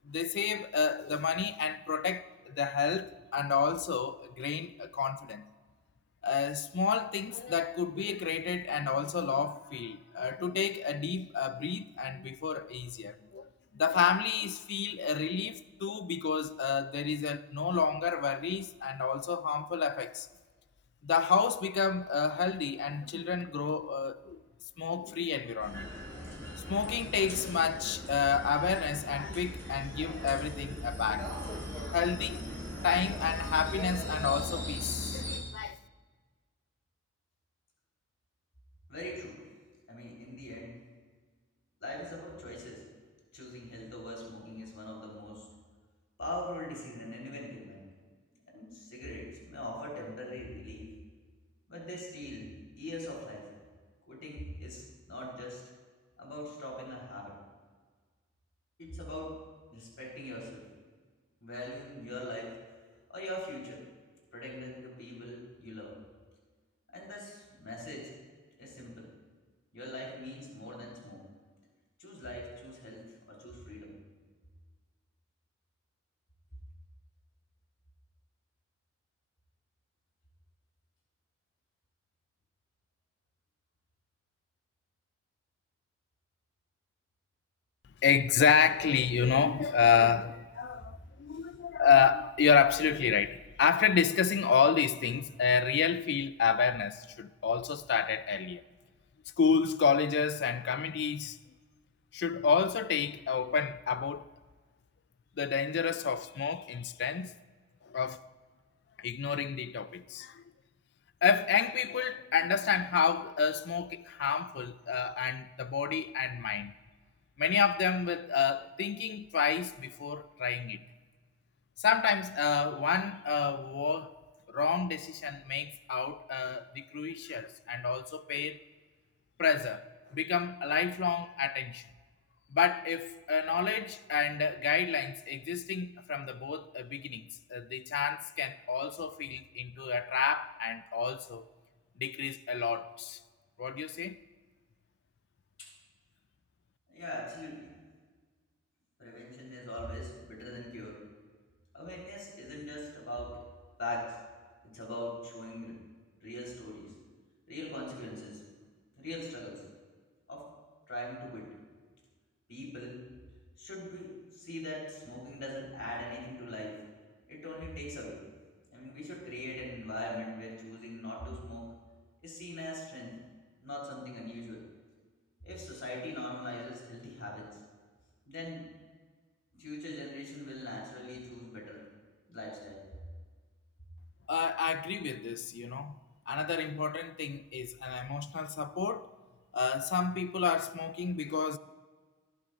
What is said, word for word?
They save uh, the money and protect the health and also gain uh, confidence. Uh, small things that could be created and also love feel uh, to take a deep uh, breath and before easier. The families feel a relief too because uh, there is a no longer worries and also harmful effects. The house become uh, healthy and children grow uh, smoke free environment. Smoking takes much uh, awareness and quick and give everything a back. Healthy time and happiness and also peace. Very true. I mean, in the end, life is about choices. Choosing health over smoking is one of the most powerful decisions anyone can make. And cigarettes may offer temporary relief, but they steal years of life. Quitting is not just about stopping a habit, it's about respecting yourself, valuing your life or your future, protecting the people you love. And this message is simple. Your life means more than smoke. Choose life, choose health, or choose freedom. Exactly, you know, uh, uh, you're absolutely right. After discussing all these things, a real field awareness should also start at earlier. Schools, colleges, and communities should also take open about the dangers of smoke instance of ignoring the topics. If young people understand how uh, smoke is harmful uh, and the body and mind, many of them with uh, thinking twice before trying it. Sometimes uh, one uh, wo- wrong decision makes out uh, the crucials and also peer pressure become a lifelong attention. But if uh, knowledge and uh, guidelines existing from the both uh, beginnings, uh, the chance can also fall into a trap and also decrease a lot. What do you say? Yeah, absolutely. Prevention is always better than cure. Awareness isn't just about facts, it's about showing r- real stories, real consequences, real struggles of trying to quit. People should be see that smoking doesn't add anything to life. It only takes away. I mean, we should create an environment where choosing not to smoke is seen as strength, not something unusual. If society normalizes healthy habits, then future generation will naturally choose better lifestyle. I I agree with this, you know. Another important thing is an emotional support. Uh, some people are smoking because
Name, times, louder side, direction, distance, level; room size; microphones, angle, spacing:
voice 1, 0.1-5.5 6.2-13.5 13.7-20.3 21.0-24.4 24.8-25.9 26.7-31.3 31.9-32.4 32.8-35.8 88.0-98.6 99.4-101.4 102.1-104.3 105.4-107.4 107.8-108.2 109.0-110.4 111.2-116.7 117.4-120.8 121.8-124.1 124.5-128.6 129.4-129.8 130.1-131.8 132.5-137.2 137.5-141.5 142.0-143.2 143.6-144.2 184.3-186.0 186.3-189.1 189.5-191.6, left 6 dB, 55° left, 0.3 m, -29 dB
sound 1, 25.6-35.4, left 1 dB, 15° left, 2.2 m, -39 dB
voice 2, 38.9-39.4 39.9-40.8 41.8-42.8 43.3-45.5 46.2-47.8 48.5-50.9 51.7-53.5 54.1-55.6 56.2-57.4 58.8-59.4 59.7-60.6 61.4-62.6 63.1-63.8 64.3-66.0 66.9-68.1 68.6-69.1 69.7-71.2 72.0-74.0 145.6-145.7 146.9-147.7 149.0-151.0 151.7-153.4 153.8-154.2 154.6-155.8 156.2-156.9 157.5-158.4 159.0-159.6 160.3-160.5 160.9-161.5 162.5-163.0 163.6-166.8 167.3-168.2 168.7-171.7 172.2-173.2 173.6-174.6 175.4-177.6 178.3-178.7 179.5-181.9 182.3-182.8, left 1 dB, 75° left, 3.9 m, -42 dB
19.0 x 12.0 x 2.5 m
head